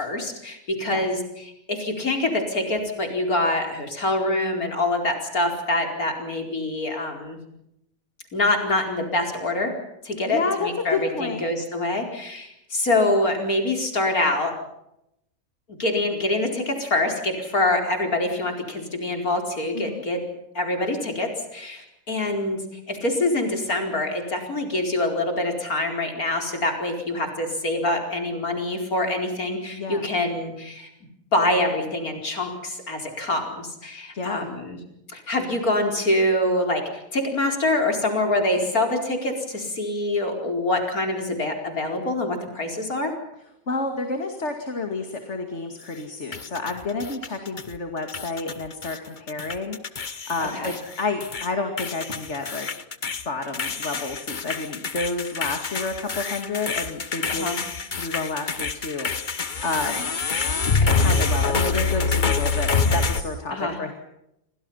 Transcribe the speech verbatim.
first, because if you can't get the tickets, but you got a hotel room and all of that stuff, that that may be um, not not in the best order to get it Yeah, to make that's a sure good everything point. goes the way. So maybe start out getting getting the tickets first. Get it for everybody. If you want the kids to be involved too, get Mhm. get everybody tickets. And if this is in December, it definitely gives you a little bit of time right now, so that way if you have to save up any money for anything, you Yeah. can buy everything in chunks as it comes. Yeah. Um, have you gone to like Ticketmaster or somewhere where they sell the tickets to see what kind of is ava- available and what the prices are? Well, they're going to start to release it for the games pretty soon. So I'm going to be checking through the website and then start comparing. Um, Okay. but I, I don't think I can get like bottom level seats. I mean, those last year were a couple hundred and they did Uh-huh. pretty well last year too. Um, kind of well. I mean, they're good as usual, but that's a sore topic Uh-huh. for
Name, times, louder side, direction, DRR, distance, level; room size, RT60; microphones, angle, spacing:
voice 1, 0.0-7.4 8.3-9.7 10.0-14.5 15.7-20.2 20.5-30.9 31.3-34.8 35.1-43.1 50.5-50.7 57.3-57.6 60.7-61.1 63.5-63.8, left 2 dB, 85° left, 3 dB, 5.1 m, -25 dB
voice 2, 10.3-11.4 19.7-20.0 29.8-30.0 34.1-34.5 43.7-52.7 53.2-57.5 58.0-60.1 60.8-63.9, left 3 dB, 50° left, 5 dB, 2.6 m, -30 dB
sound 1, 46.3-47.8 48.1-49.0 49.3-51.5 51.8-63.2, left 4 dB, 35° left, 1.2 m, -26 dB
29.0 x 24.5 x 5.7 m, 0.82 s
omnidirectional pair, 1.5 m